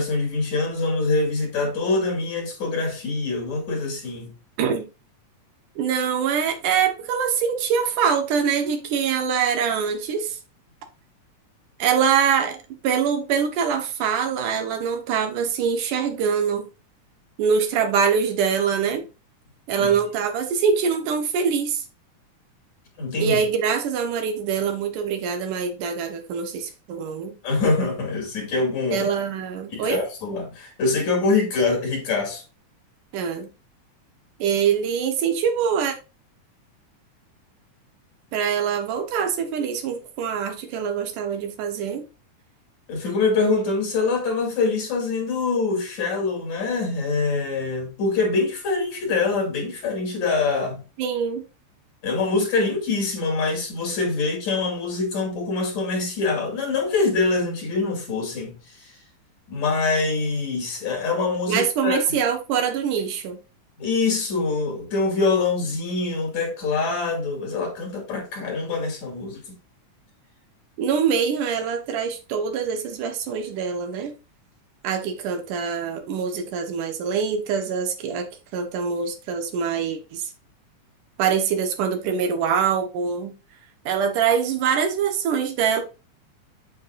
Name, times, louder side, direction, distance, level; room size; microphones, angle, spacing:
voice 1, 0.0-4.3 19.8-20.0 23.0-23.4 27.4-29.1 29.7-32.4 42.9-50.8 52.0-58.6 59.5-62.0 63.8-69.4, left 3 dB, 65° left, 3.8 m, -24 dB
voice 2, 5.8-10.4 11.8-12.6 12.8-16.7 17.4-19.1 19.7-21.8 23.2-27.4 28.9-30.1 33.1-33.5 34.4-35.9 38.3-42.0 51.0-51.4 61.5-63.4 70.8-74.1 74.8-80.3 81.2-83.3 83.9-85.8, right 7 dB, 90° right, 2.8 m, -24 dB
8.0 x 7.7 x 2.6 m
omnidirectional pair, 3.5 m